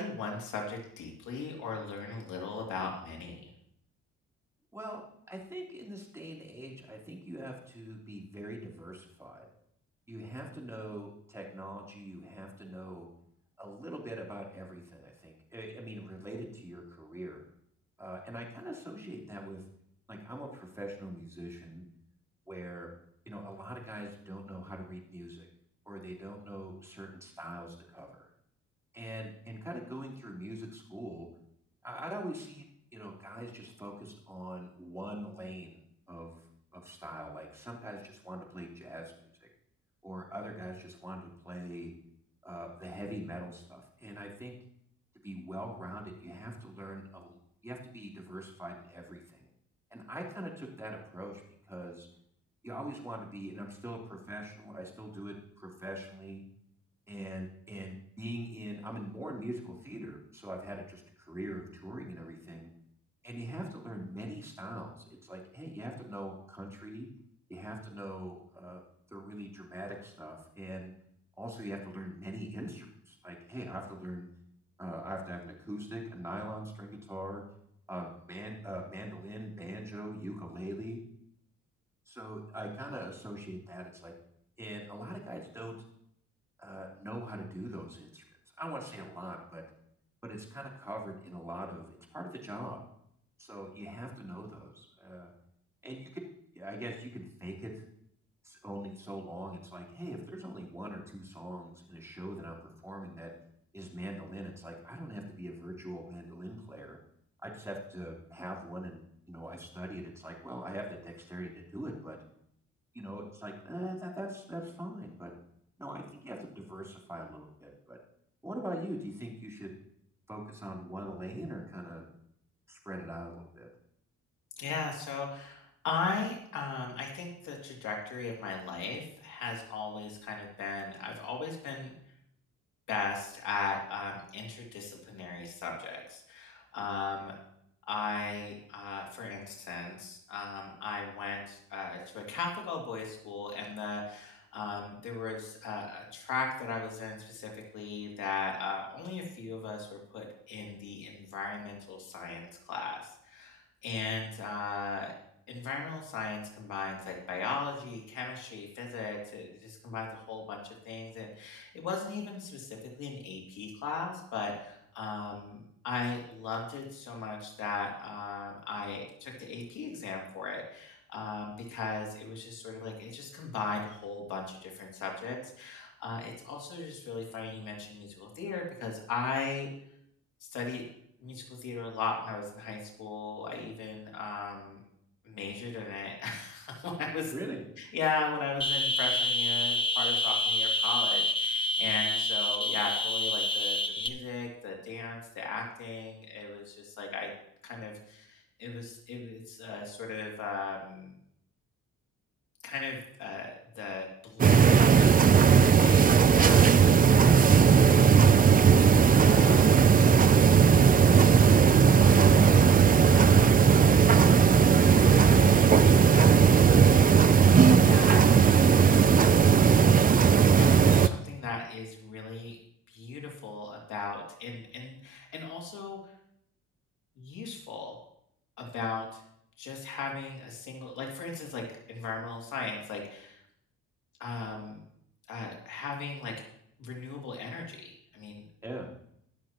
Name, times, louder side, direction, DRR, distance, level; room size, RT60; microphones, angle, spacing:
voice 1, 0.0-3.5 124.6-131.9 132.9-137.4 137.9-155.1 155.5-179.7 180.5-180.8 181.2-184.8 185.2-187.3 187.8-197.3 197.6-201.1 202.6-208.6 209.2-210.1 210.7-214.4 214.9-217.6 217.8-219.1 220.6-222.6 222.9-226.2 227.2-228.0 228.6-229.2 229.6-233.4 234.2-234.8 235.3-236.3 236.8-238.4, left 5 dB, 85° left, 1 dB, 2.7 m, -38 dB
voice 2, 5.3-9.4 10.1-13.1 13.6-17.4 18.0-19.6 20.1-21.8 22.5-22.9 23.2-25.5 25.8-28.3 28.9-31.3 31.8-32.7 32.9-35.8 36.1-36.4 36.7-39.1 39.4-39.5 40.0-41.9 42.4-44.5 45.2-47.4 47.6-49.5 49.9-51.4 51.7-52.1 52.6-56.4 57.1-62.7 63.2-67.1 67.5-68.8 69.1-70.9 71.4-74.3 74.8-77.4 77.9-81.0 82.1-84.1 84.6-85.8 86.6-88.2 88.6-89.6 90.2-92.8 93.4-95.3 95.8-96.2 96.5-97.8 98.4-103.3 103.7-107.0 107.4-112.2 112.9-115.3 115.8-118.0 118.4-119.7 120.3-122.0 122.7-123.7 187.3-187.6 238.6-238.9, right 1 dB, 10° right, -1 dB, 3.4 m, -43 dB
sound 1, 188.6-194.1, left 1 dB, 15° left, 1.0 m, -28 dB
Roomtone House Ticking, 204.4-221.1, right 6 dB, 30° right, 0.5 m, -19 dB
22.0 x 7.4 x 3.0 m, 0.70 s
cardioid pair, 90°, 30 cm